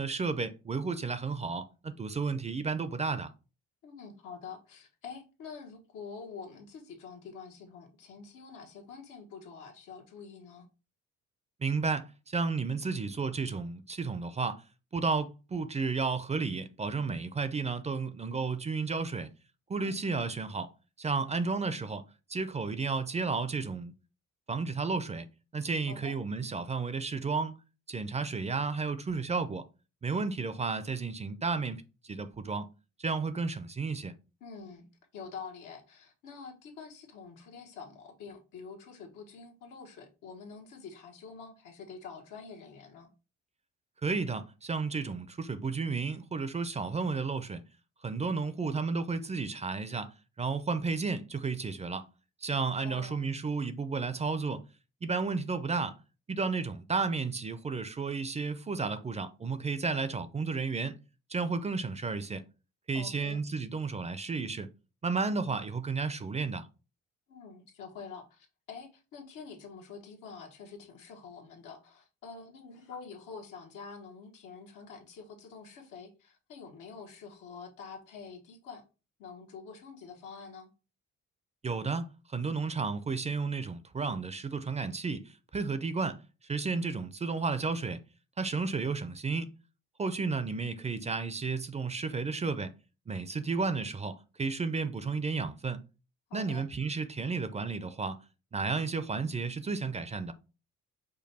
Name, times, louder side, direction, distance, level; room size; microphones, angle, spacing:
voice 1, 0.0-3.3 11.6-14.6 14.9-19.3 19.7-20.7 21.0-23.9 24.5-25.3 25.5-27.5 27.9-29.6 30.0-32.7 33.0-34.1 44.0-47.6 48.0-52.1 52.4-54.6 55.0-56.0 56.3-61.0 61.3-62.4 62.9-64.7 65.0-66.7 81.6-88.0 88.4-89.5 90.0-92.7 93.1-95.8 96.3-98.2 98.5-100.3, right 4 dB, 25° right, 0.4 m, -32 dB
voice 2, 3.8-10.7 19.8-20.1 25.9-26.1 34.4-34.8 35.1-43.1 52.8-53.3 62.9-63.4 67.3-78.8 79.2-80.7 90.2-90.5 96.3-96.6, left 5 dB, 90° left, 1.2 m, -47 dB
5.3 x 2.2 x 4.1 m
cardioid pair, 90°, 30 cm